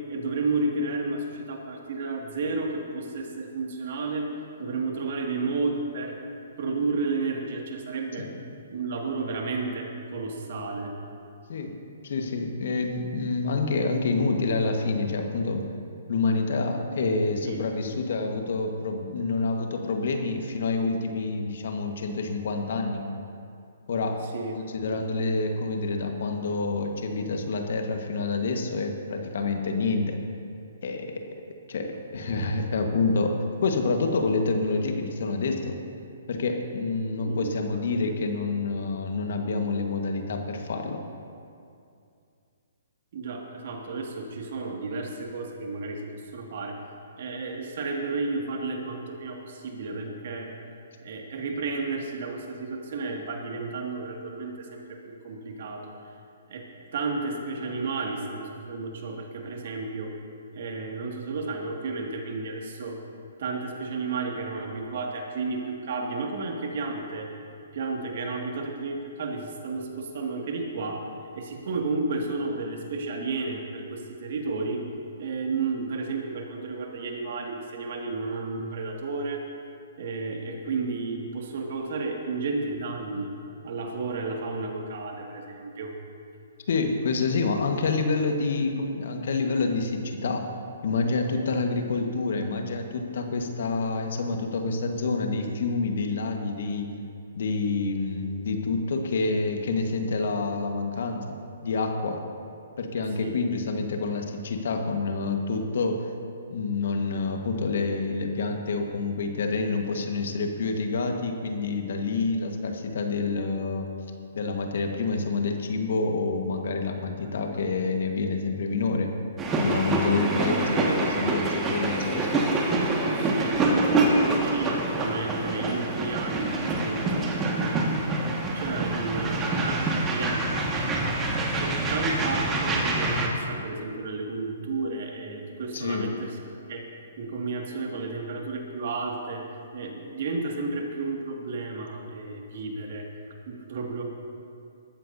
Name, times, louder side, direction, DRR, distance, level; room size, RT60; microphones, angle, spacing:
voice 1, 0.1-4.3 4.6-6.2 6.6-8.3 8.7-10.9 17.4-17.6 24.3-24.5 24.9-25.0 37.2-37.8 43.1-46.8 47.2-50.5 51.0-55.0 55.2-55.9 56.5-56.7 56.9-60.1 60.5-63.0 63.4-67.3 67.7-71.1 71.3-74.8 75.2-79.4 80.0-83.3 83.6-86.0 103.0-103.4 117.2-117.3 120.5-121.1 123.1-128.0 128.5-131.2 131.5-136.9 137.2-139.4 139.7-143.1 143.5-144.0, right 3 dB, 55° right, 1 dB, 2.2 m, -32 dB
voice 2, 12.0-15.7 16.1-23.0 23.9-24.2 24.5-30.2 30.8-31.1 31.7-35.8 36.3-41.0 86.7-90.5 90.8-96.9 97.3-101.4 101.6-102.2 102.8-106.1 106.5-113.9 114.3-119.1 119.6-122.3 135.7-136.1, left 3 dB, 60° left, 4 dB, 1.6 m, -27 dB
sound 1, 119.4-133.3, right 2 dB, 20° right, 1.8 m, -26 dB
20.0 x 14.0 x 2.8 m, 2.5 s
figure-of-eight pair, 130°, 0 cm